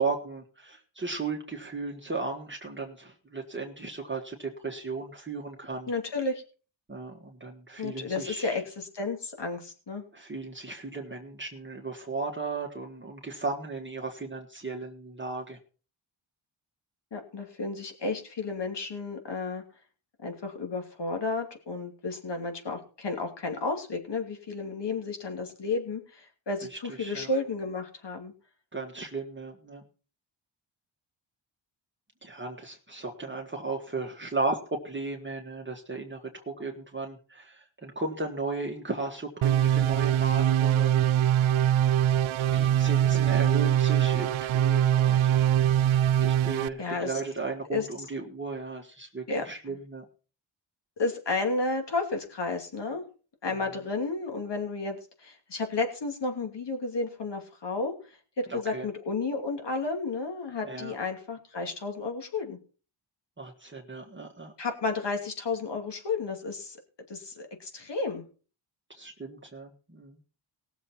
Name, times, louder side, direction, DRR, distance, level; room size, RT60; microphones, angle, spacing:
voice 1, 0.0-5.9 6.9-8.6 10.1-15.6 26.7-27.3 28.7-29.8 32.2-41.3 42.5-45.4 46.2-50.0 58.5-58.9 60.6-60.9 63.4-64.5 68.9-70.2, right 3 dB, 25° right, 0 dB, 1.8 m, -35 dB
voice 2, 5.9-6.4 7.8-10.0 17.1-19.6 20.2-28.3 46.8-47.2 47.7-47.9 49.3-49.8 51.0-53.0 53.4-57.9 58.4-62.6 64.6-66.8 67.1-68.2, left 3 dB, 55° left, 4 dB, 2.8 m, -32 dB
sound 1, 39.4-46.7, right 11 dB, 75° right, 0.6 m, -23 dB
18.5 x 7.1 x 4.4 m, 0.37 s
wide cardioid pair, 100°, 49 cm